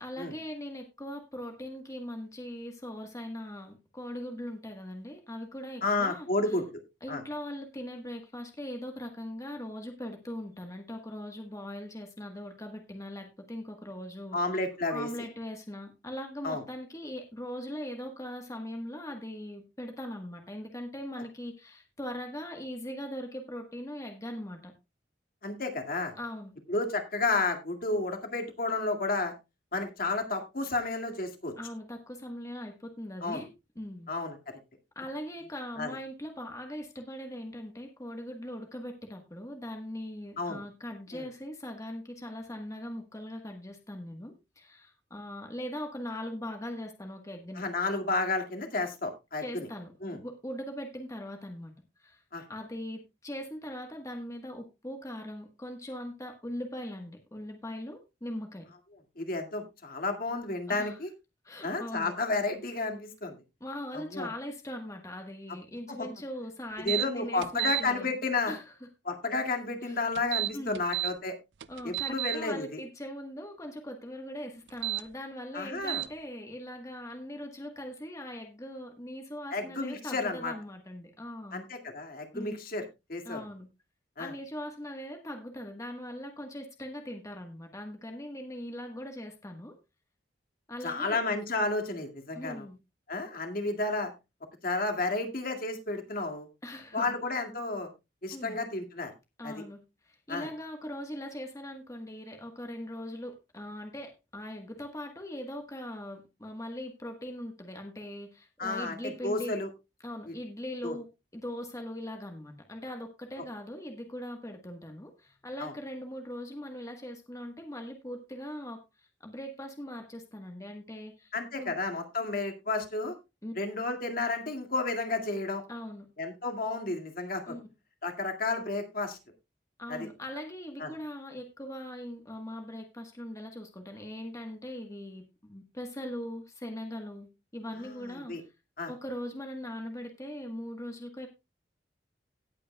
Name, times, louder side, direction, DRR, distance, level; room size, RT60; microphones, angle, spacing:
voice 1, 0.0-6.3 7.0-14.4 14.9-24.7 26.2-26.5 31.6-33.5 33.8-34.1 34.9-47.6 49.4-51.7 52.0-52.2 52.5-58.7 60.7-61.0 61.4-62.1 63.6-68.1 68.5-68.7 69.8-70.0 70.5-70.8 71.7-81.6 82.3-82.6 83.2-83.7 84.2-89.8 90.7-91.2 92.3-92.8 96.6-97.1 98.3-98.6 99.4-99.8 100.0-109.6 110.0-111.1 111.3-121.3 121.6-121.7 123.4-123.5 125.7-126.0 127.5-127.6 129.8-137.3 137.5-138.3 138.9-141.3, left 1 dB, 20° left, 4 dB, 1.2 m, -40 dB
voice 2, 5.8-6.6 7.1-7.2 14.3-15.1 16.4-16.6 25.4-26.1 26.7-29.3 29.7-31.5 33.2-33.4 34.1-34.6 35.8-35.9 40.4-40.6 41.1-41.3 47.6-49.7 50.0-50.2 52.3-52.4 59.2-61.1 61.6-63.4 63.9-64.3 65.9-66.1 66.8-68.5 69.1-71.4 71.8-72.8 75.5-76.0 79.5-80.5 81.5-82.8 83.1-83.4 84.2-84.3 90.8-92.7 93.1-94.1 94.6-96.5 96.9-97.9 98.2-99.1 99.4-99.6 100.3-100.5 108.6-109.0 109.2-109.7 110.3-110.4 110.8-111.0 115.6-115.7 121.3-123.1 123.6-125.6 126.2-127.6 128.0-129.2 129.9-130.1 130.8-130.9 137.8-138.4 138.8-138.9, left 3 dB, 55° left, 4 dB, 2.0 m, -31 dB
sound 1, 66.9-67.1 67.4-67.8 70.1-71.1 71.6-72.4 74.7-75.0 75.9-76.1, right 17 dB, 70° right, 0.4 m, -30 dB
17.5 x 8.4 x 2.2 m, 0.25 s
head